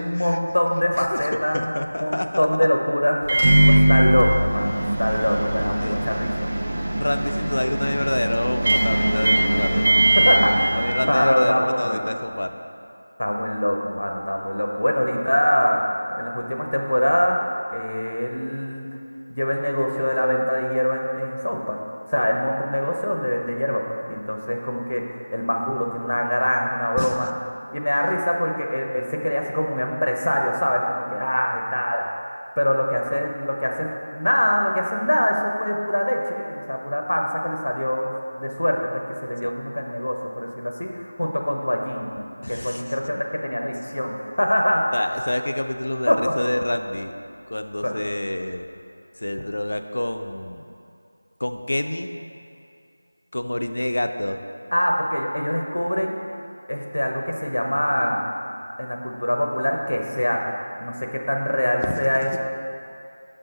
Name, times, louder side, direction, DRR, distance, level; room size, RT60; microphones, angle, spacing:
voice 1, 0.0-6.3 10.2-12.0 13.2-15.9 16.1-17.4 17.7-18.9 19.3-21.8 22.1-25.0 25.3-27.3 27.7-32.0 32.6-38.1 38.4-44.8 46.1-46.3 47.8-48.0 54.7-56.1 56.7-58.2 58.8-60.4 60.8-62.4, left 1 dB, 80° left, 1 dB, 0.7 m, -24 dB
voice 2, 1.0-2.5 5.8-6.0 7.0-10.0 10.7-12.5 27.0-27.2 39.4-39.5 42.4-42.9 44.9-47.1 47.5-48.7 49.2-50.6 51.4-52.1 53.3-54.4 61.8-62.4, left 1 dB, 60° left, 7 dB, 0.4 m, -27 dB
Microwave oven, 3.2-11.4, right 1 dB, 40° right, 0.8 m, -20 dB
5.4 x 5.3 x 4.0 m, 2.6 s
figure-of-eight pair, 170°, 0 cm